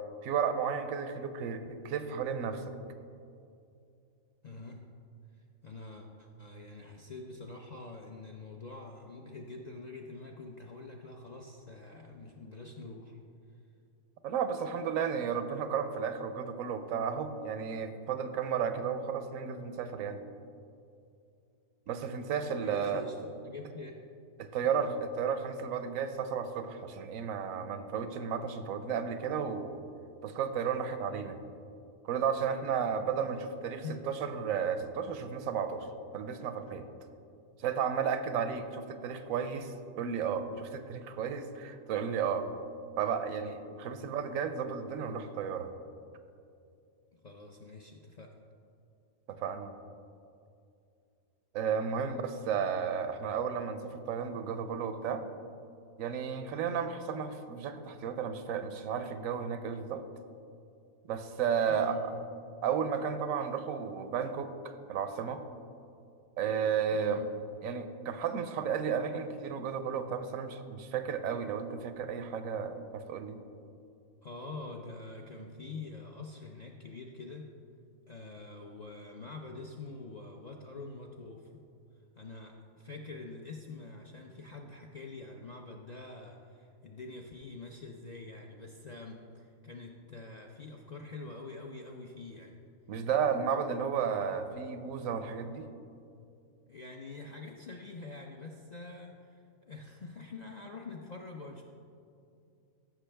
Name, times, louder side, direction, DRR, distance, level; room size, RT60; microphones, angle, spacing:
voice 1, 0.2-2.7 14.2-20.2 21.9-23.0 24.4-29.8 30.2-31.4 32.0-35.9 36.1-36.9 37.6-42.5 43.0-45.7 49.3-49.7 51.5-55.3 56.0-60.0 61.1-62.0 62.6-65.4 66.4-67.2 67.6-73.4 92.9-95.7, right 7 dB, 90° right, 9 dB, 1.0 m, -33 dB
voice 2, 4.4-4.8 5.6-13.2 22.6-24.0 24.6-24.9 33.8-34.0 44.0-44.3 47.1-48.4 61.6-62.2 66.9-67.3 74.2-77.5 78.1-81.6 82.2-92.6 96.7-101.6, left 3 dB, 55° left, 1 dB, 0.4 m, -45 dB
14.0 x 6.0 x 3.4 m, 2.5 s
omnidirectional pair, 1.4 m